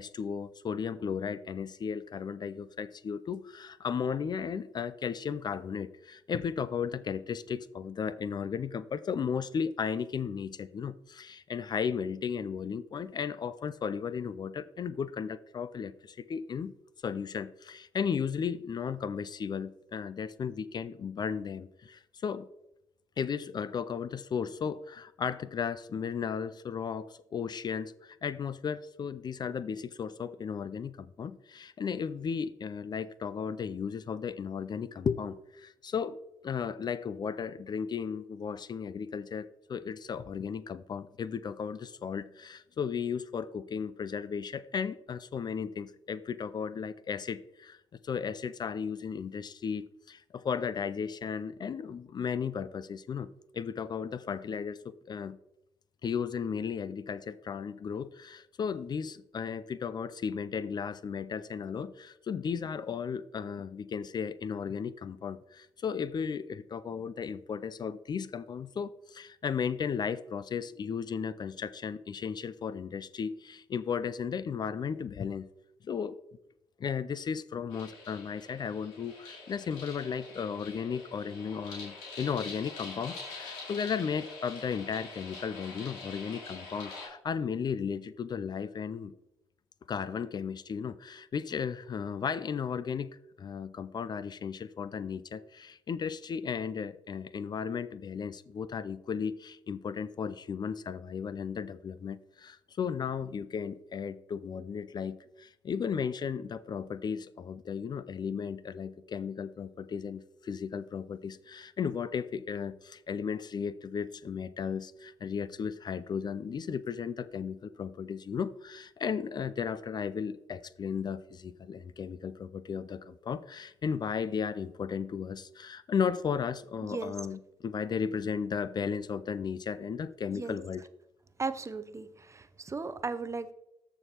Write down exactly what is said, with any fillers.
H two O, sodium chloride, NaCl, carbon dioxide, C O two, ammonia, and uh, calcium carbonate. If we talk about the characteristics of the inorganic compounds, so mostly ionic in nature, you know, and high melting and boiling point, and often soluble in water, and good conductor of electricity in solution, and usually non-combustible. Uh, that's when we can burn them. So if we uh, talk about the source, so earth crust, minerals, rocks, oceans, atmosphere, so these are the basic source of inorganic compound. And if we uh, like talk about the uses of the inorganic compound, so uh, like water, drinking, washing, agriculture, so it's a organic compound. If we talk about the salt, so we use for cooking, preservation, and uh, so many things. If we talk about like acid, so acids are used in industry for the digestion and many purposes, you know. If we talk about the fertilizer, so uh, used in mainly agriculture, plant growth. So these uh, if we talk about cement and glass, metals and alloy, so these are all uh, we can say inorganic compound. So if we uh, talk about the importance of these compounds, so a maintain life process used in a construction, essential for industry, importance in the environment balance. So uh, this is from most, uh, my side. I want to the simple but like uh, organic or in- inorganic compounds together make up the entire chemical world. You know, organic compounds are mainly related to the life and carbon chemistry, you know, which uh, uh, while inorganic uh, compound are essential for the nature, industry, and uh, uh, environment balance. Both are equally important for human survival and the development. So now you can add to more in it, like you can mention the properties of the, you know, element, uh, like chemical properties and physical properties. And what if uh, elements react with metals, reacts with hydrogen? These represent the chemical properties, you know. And uh, thereafter I will explain the physical and chemical property of the compound and why they are important to us, not for us, or Yes, uh, why they represent the balance of the nature and the chemical yes, world. absolutely. So I would like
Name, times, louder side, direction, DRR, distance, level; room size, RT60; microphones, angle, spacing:
voice 1, 0.0-16.7 17.0-22.5 23.2-36.2 36.4-47.8 48.0-55.4 56.0-75.5 75.8-76.2 76.8-89.1 89.9-93.1 93.4-130.8, left 6 dB, 40° left, 16 dB, 0.4 m, -35 dB
sound 1, 77.7-87.1, left 3 dB, 80° left, 2.5 m, -45 dB
voice 2, 126.8-127.1 130.3-130.6 131.4-133.5, right 4 dB, 25° right, 12 dB, 0.6 m, -36 dB
14.0 x 4.6 x 2.9 m, 0.88 s
hypercardioid pair, 50°, 11 cm